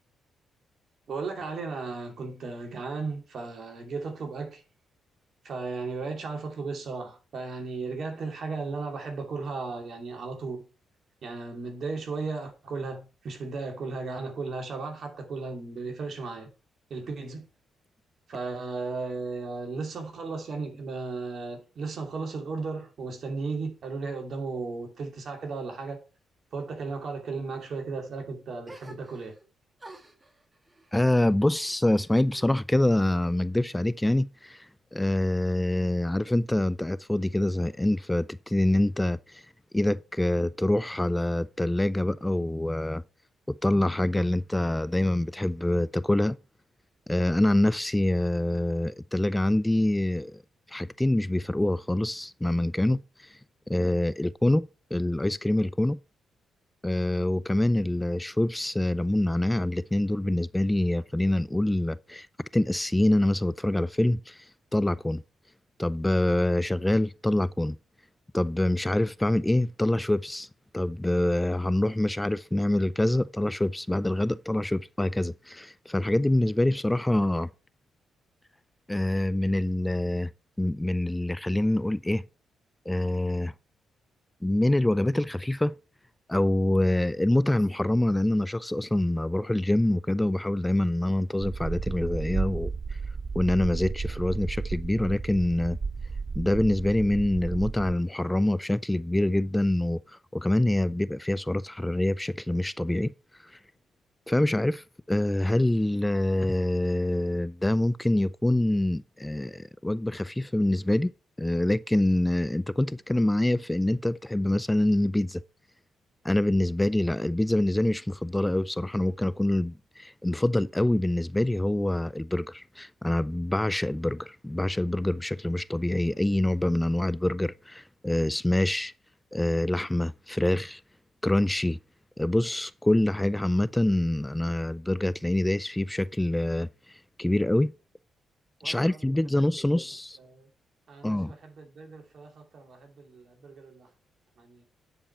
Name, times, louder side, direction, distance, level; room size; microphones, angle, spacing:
voice 1, 1.1-4.6 5.4-10.7 11.2-16.5 16.9-17.5 18.3-26.0 26.5-29.3 138.6-139.1 139.6-139.7 140.2-140.5 140.9-143.9 144.4-144.6, right 4 dB, 60° right, 2.6 m, -35 dB
sound 1, 28.7-29.5 29.8-32.5 32.8-33.7, right 2 dB, 25° right, 2.0 m, -52 dB
voice 2, 30.9-39.5 39.7-43.0 43.5-46.4 47.1-50.4 50.7-53.4 53.7-56.0 56.8-62.3 62.5-65.2 65.8-67.8 68.3-70.5 70.7-77.5 78.9-80.3 80.6-82.2 82.9-83.5 84.4-85.7 86.3-93.0 93.4-95.8 96.4-103.1 103.4-103.6 104.3-111.1 111.4-115.4 116.2-128.9 129.3-130.8 131.2-131.8 132.2-137.7 138.6-140.2 141.0-141.3, left 1 dB, 10° left, 0.3 m, -25 dB
sound 2, 91.4-97.9, right 4 dB, 45° right, 0.5 m, -33 dB
9.8 x 5.2 x 4.4 m
hypercardioid pair, 50°, 0 cm